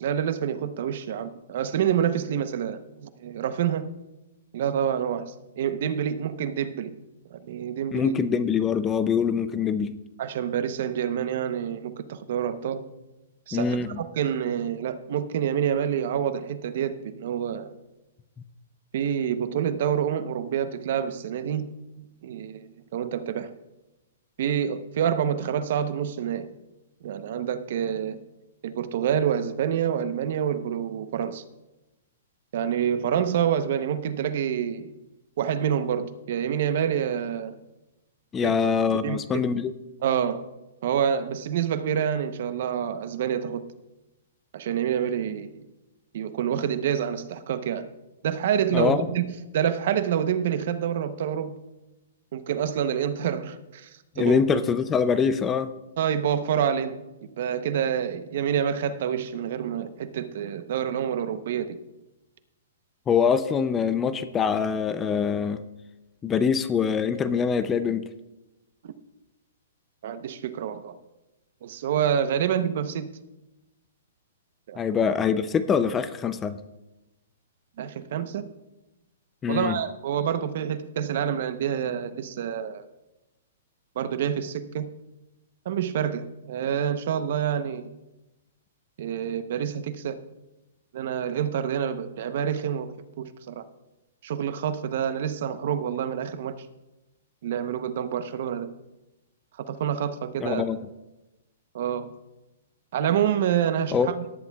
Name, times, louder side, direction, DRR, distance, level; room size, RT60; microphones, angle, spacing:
voice 1, 0.0-3.9 4.5-6.9 7.3-8.1 10.2-12.8 13.5-17.7 18.9-21.6 22.0-23.5 24.4-26.5 27.0-28.2 28.6-31.4 32.5-34.9 35.4-37.6 38.4-38.5 39.0-39.4 40.0-40.4 40.8-43.6 44.5-45.6 46.1-47.9 48.2-49.2 49.5-51.5 52.3-54.4 56.0-57.0 57.4-61.8 68.8-68.9 70.0-71.0 71.6-73.1 74.7-74.8 77.8-78.5 79.5-82.9 84.0-84.9 85.6-87.9 89.0-90.2 90.9-93.6 94.2-96.7 97.4-98.7 99.6-100.6 101.7-102.1 102.9-104.2, right 9 dB, 55° right, 11 dB, 0.8 m, -27 dB
voice 2, 7.9-10.0 13.5-14.0 38.3-39.7 48.7-49.0 54.2-55.7 63.1-65.6 66.2-68.1 74.8-76.6 79.4-79.8 100.4-100.8 103.9-104.1, left 6 dB, 15° left, 12 dB, 0.4 m, -24 dB
18.0 x 11.0 x 2.3 m, 1.0 s
hypercardioid pair, 160°, 0 cm